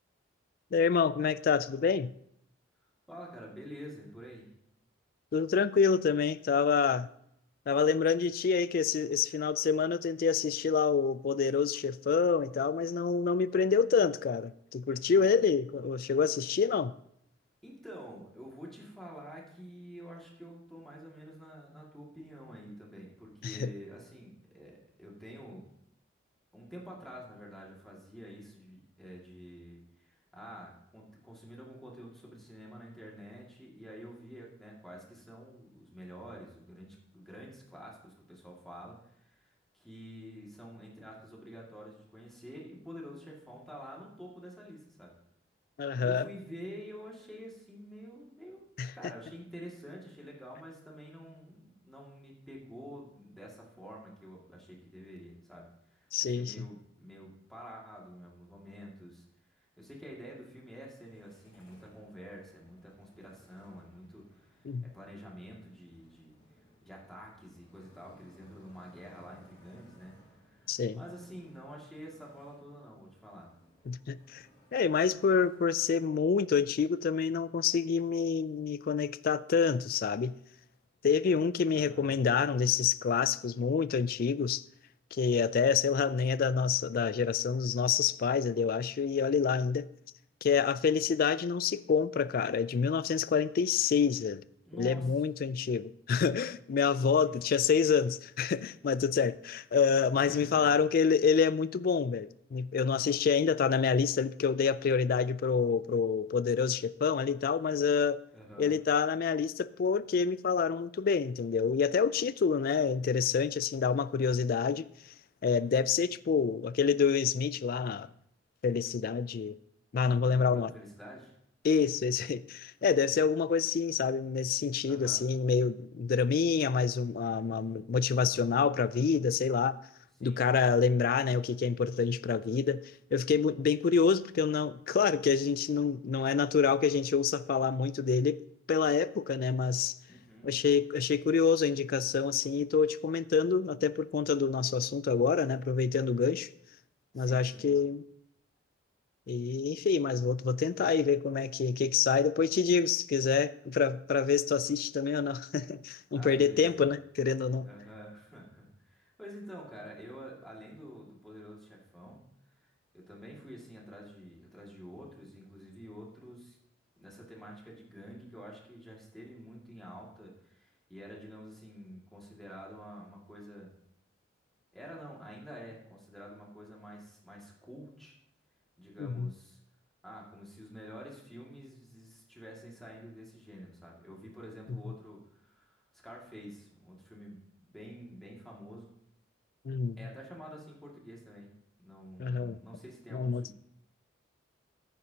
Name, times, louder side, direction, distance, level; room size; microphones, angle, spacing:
voice 1, 0.7-2.1 5.3-7.1 7.7-16.9 23.4-23.7 45.8-46.2 48.8-48.9 56.1-56.6 64.6-64.9 70.7-71.0 73.9-74.4 74.7-80.3 81.0-84.6 85.1-89.9 90.4-94.4 94.8-108.2 108.6-114.8 115.4-118.1 118.6-119.5 119.9-120.7 121.6-129.8 130.2-132.8 133.1-138.4 138.7-140.0 140.4-146.5 147.1-148.0 149.3-157.7 179.0-179.3 189.7-190.0 192.2-192.6 193.1-193.4, left 6 dB, 50° left, 0.3 m, -27 dB
voice 2, 3.1-4.5 14.9-15.3 17.6-25.7 26.5-45.1 46.0-59.2 59.6-66.4 66.8-70.2 70.4-73.5 81.7-82.1 94.6-95.1 97.2-97.4 100.2-100.7 108.3-108.7 120.3-121.3 124.9-125.2 130.2-130.4 140.1-140.5 147.1-147.7 156.1-156.8 157.6-162.2 162.6-166.6 167.0-173.7 174.7-178.1 178.8-179.6 180.0-188.9 190.0-191.5 191.8-193.6, equal, ahead, 2.1 m, -48 dB
Motorcycle, 60.9-75.6, equal, 25° left, 3.8 m, -62 dB
14.0 x 9.3 x 2.8 m
head